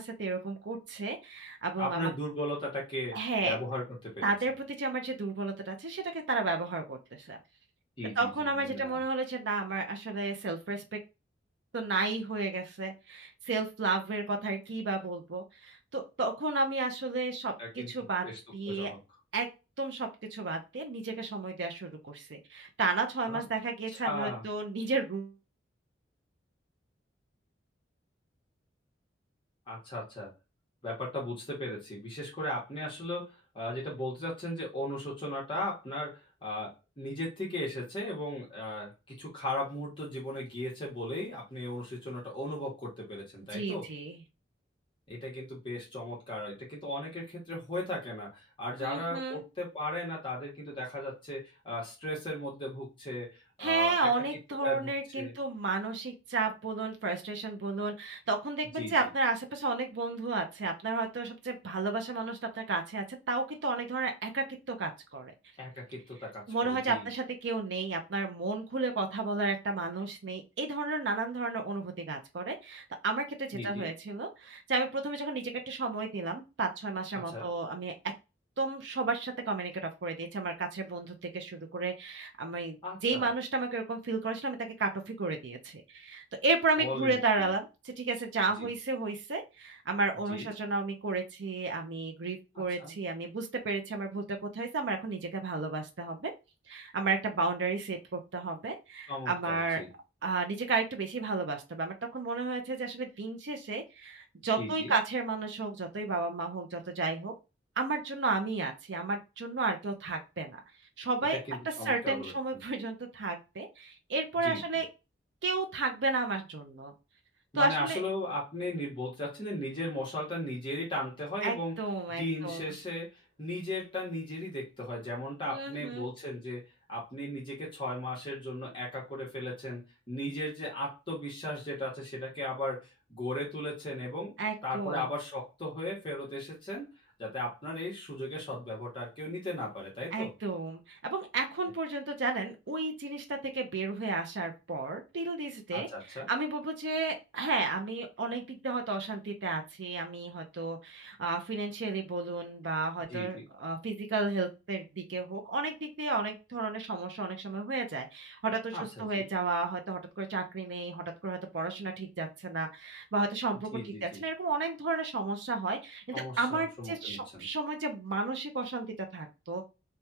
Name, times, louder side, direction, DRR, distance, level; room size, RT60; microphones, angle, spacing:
voice 1, 0.0-2.1 3.1-3.6 4.2-7.4 8.2-11.0 11.7-18.2 18.5-18.9 19.3-19.5 19.8-25.3 43.5-44.2 48.8-49.4 53.6-65.3 66.5-77.9 78.6-82.8 83.0-87.7 88.0-96.3 96.7-99.8 100.2-107.3 107.8-110.6 111.0-111.4 111.8-114.9 115.4-116.9 117.5-118.0 121.4-122.7 125.5-126.1 134.4-135.1 140.1-169.6, right 3 dB, 75° right, 4 dB, 0.6 m, -33 dB
voice 2, 1.8-4.3 8.0-9.0 17.6-17.9 18.2-18.4 18.7-19.0 23.3-23.4 23.9-24.4 29.7-30.3 30.8-33.3 33.5-43.9 45.1-54.1 54.6-54.9 55.2-55.3 58.8-59.1 65.6-67.1 73.5-73.9 77.3-77.5 82.8-83.3 86.8-87.5 88.6-88.7 90.3-90.5 92.5-92.9 99.1-99.9 104.6-104.9 111.5-112.6 114.4-114.6 117.5-121.7 122.2-123.1 123.4-126.6 126.9-134.3 134.6-136.9 137.2-140.3 145.7-146.3 153.1-153.4 158.7-159.3 163.7-164.2 166.1-167.5, left 1 dB, 30° left, -4 dB, 1.3 m, -37 dB
3.3 x 2.3 x 2.7 m, 0.27 s
head